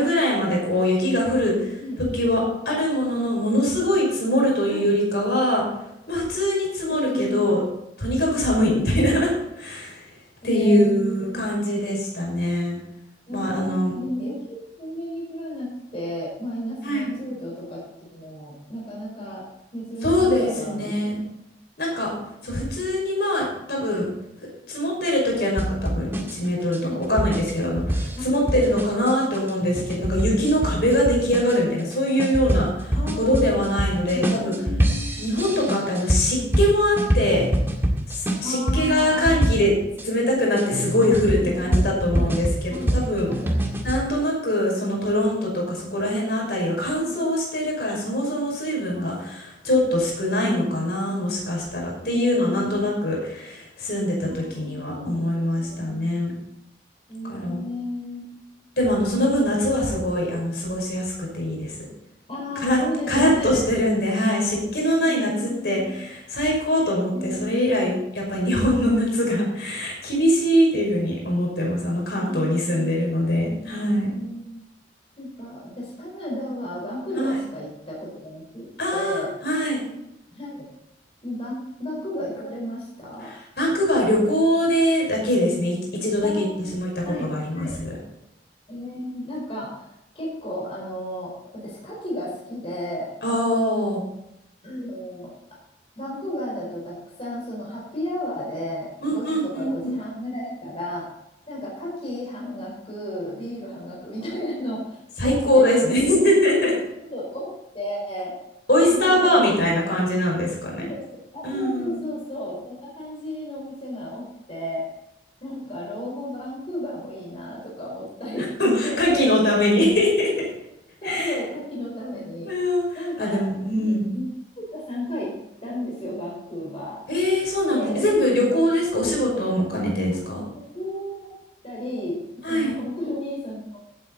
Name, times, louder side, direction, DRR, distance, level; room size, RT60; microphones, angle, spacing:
voice 1, 0.0-1.5 2.1-5.6 6.1-7.6 8.0-10.1 10.4-12.8 13.3-13.9 16.8-17.1 20.0-21.2 21.8-22.1 22.4-24.1 24.7-34.5 35.2-37.4 38.1-39.7 40.0-43.3 43.8-56.3 57.3-57.6 58.8-61.7 62.6-62.8 63.1-74.1 77.1-77.5 78.8-79.8 83.6-87.9 93.2-94.0 99.0-100.0 105.2-106.7 108.7-110.9 111.4-111.9 118.6-120.5 121.0-121.4 122.4-122.8 123.2-124.0 127.1-130.4 132.4-132.9, left 1 dB, 65° left, -2 dB, 5.9 m, -22 dB
voice 2, 6.9-7.6 10.4-11.5 13.3-17.8 18.1-19.5 19.7-21.2 26.8-27.0 28.1-28.3 28.7-28.8 32.9-33.7 34.1-35.1 37.3-37.4 38.4-39.5 41.0-41.9 42.1-42.3 42.7-43.0 43.2-43.5 46.9-47.2 48.9-49.2 50.4-50.7 51.0-51.2 52.0-52.8 54.3-56.1 57.1-58.4 62.3-63.7 65.0-66.0 67.1-68.0 72.1-73.1 73.7-74.6 75.2-78.7 78.9-79.3 80.3-80.7 81.2-83.3 86.2-86.7 87.0-87.8 88.7-93.1 94.6-95.3 95.9-101.1 101.5-106.2 106.6-106.7 107.1-108.3 108.7-109.8 110.8-111.0 111.3-114.8 115.4-118.5 118.8-119.3 121.0-122.5 122.9-123.5 123.7-124.3 124.6-125.3 125.6-127.0 127.7-128.0 129.0-129.4 130.5-131.3 131.6-132.2 132.5-133.8, left 1 dB, 35° left, -4 dB, 4.8 m, -33 dB
sound 1, 25.6-40.0 40.6-44.0, equal, 15° right, 1.9 m, -25 dB
16.0 x 8.8 x 4.2 m, 0.84 s
head